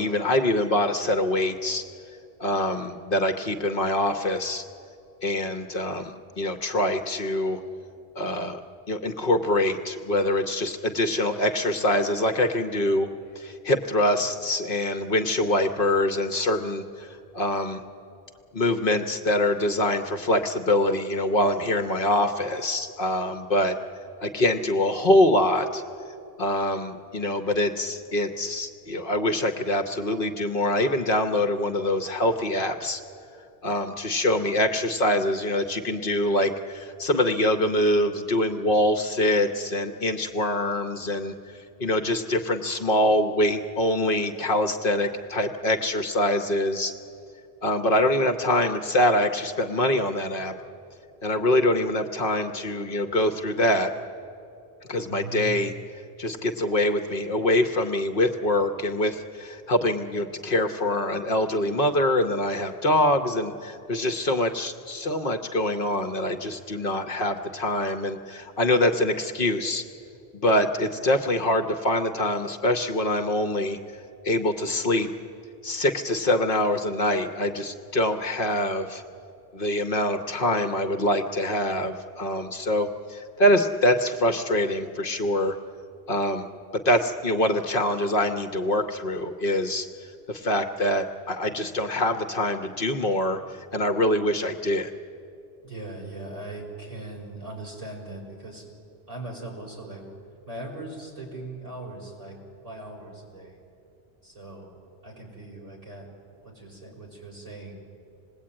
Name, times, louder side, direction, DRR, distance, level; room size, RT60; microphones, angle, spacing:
voice 1, 0.0-1.8 2.4-4.6 5.2-7.6 8.1-8.6 8.9-13.1 13.4-17.8 18.5-23.8 24.2-25.8 26.4-33.0 33.6-46.9 47.6-50.5 51.2-53.9 54.9-55.7 56.2-69.8 70.4-73.8 74.2-75.1 75.6-79.0 79.5-85.6 86.1-86.5 86.7-89.9 90.3-94.9, left 1 dB, 60° left, 6 dB, 1.1 m, -24 dB
voice 2, 55.1-55.5 95.6-98.7 99.1-100.1 100.5-102.4 102.6-103.6 104.2-104.8 105.0-106.1 106.4-107.7, right 2 dB, 35° right, -3 dB, 5.1 m, -39 dB
26.5 x 20.5 x 8.8 m, 2.7 s
omnidirectional pair, 1.1 m